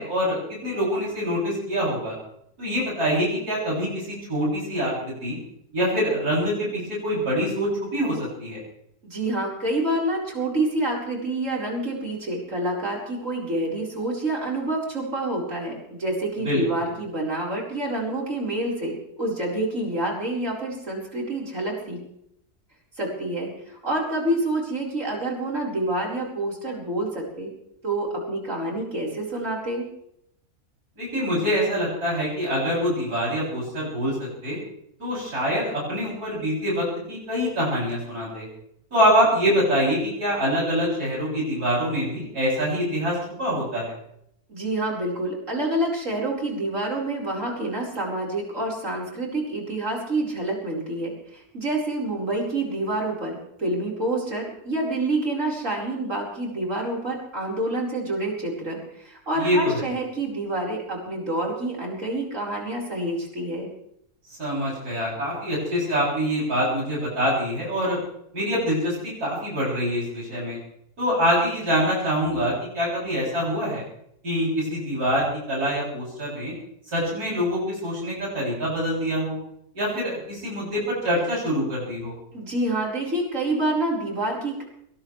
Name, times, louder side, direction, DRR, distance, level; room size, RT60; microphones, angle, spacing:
voice 1, 0.0-2.2 2.6-5.4 5.7-8.6 16.4-16.6 31.0-34.6 35.0-38.5 38.9-43.9 59.3-59.8 64.4-68.0 68.3-70.6 71.0-73.8 74.2-76.5 76.9-79.4 79.7-82.1, equal, 85° right, -6 dB, 7.8 m, -25 dB
voice 2, 9.0-22.0 23.0-27.5 27.8-29.9 44.5-63.7 82.3-84.6, right 1 dB, 55° right, -2 dB, 5.0 m, -27 dB
22.0 x 18.5 x 3.3 m, 0.75 s
omnidirectional pair, 1.6 m